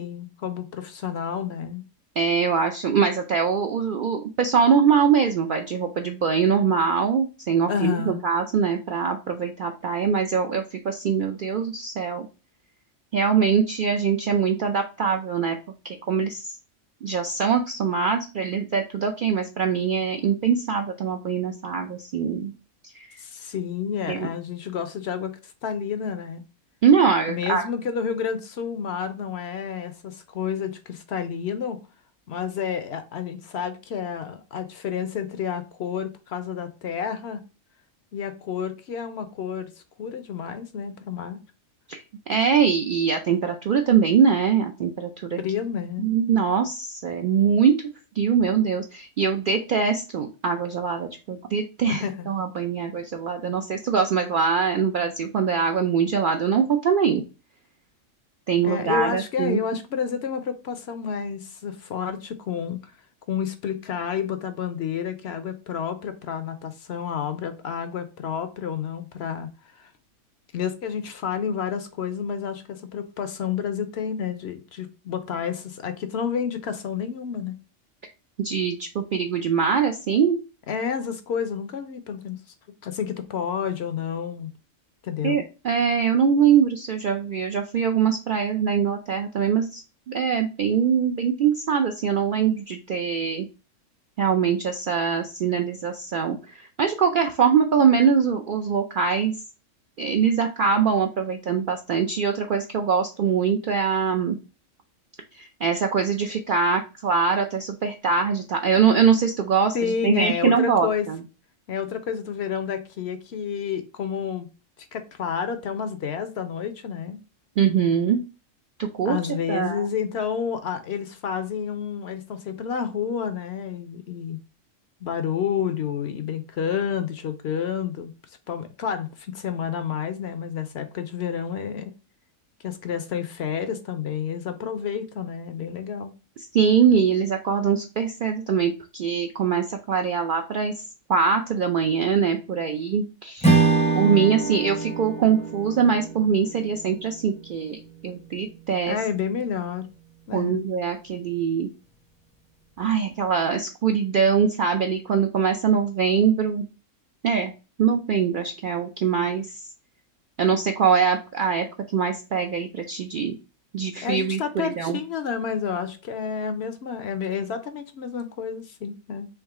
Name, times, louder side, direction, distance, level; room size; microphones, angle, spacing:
voice 1, 0.0-1.8 7.7-8.3 23.2-26.4 27.3-31.8 32.3-37.4 38.1-39.7 40.0-41.4 45.4-46.1 51.9-52.3 58.6-62.9 63.3-69.5 69.8-69.9 70.5-77.6 80.7-82.4 82.8-84.5 85.0-85.4 109.7-111.1 111.7-114.5 114.9-117.2 119.0-124.4 125.0-128.1 128.5-131.9 132.6-136.1 148.9-149.9 150.3-150.6 164.0-169.3, left 7 dB, 65° left, 0.7 m, -30 dB
voice 2, 2.2-12.3 13.1-15.6 15.8-16.5 17.0-22.5 24.1-24.3 26.8-27.6 41.9-42.0 42.3-45.4 46.0-47.8 48.2-57.2 58.5-59.6 78.4-80.4 85.2-89.8 90.1-93.5 94.2-99.3 100.0-104.4 105.4-111.2 117.6-118.2 118.8-119.2 119.5-119.8 136.5-140.7 141.1-143.5 143.9-147.8 148.0-149.0 150.3-151.7 152.8-156.7 157.2-157.5 157.8-159.5 160.4-161.7 161.9-163.3 163.7-165.0, right 6 dB, 65° right, 0.5 m, -23 dB
Strum, 143.4-148.0, right 4 dB, 5° left, 0.6 m, -24 dB
3.6 x 3.1 x 4.6 m
omnidirectional pair, 1.3 m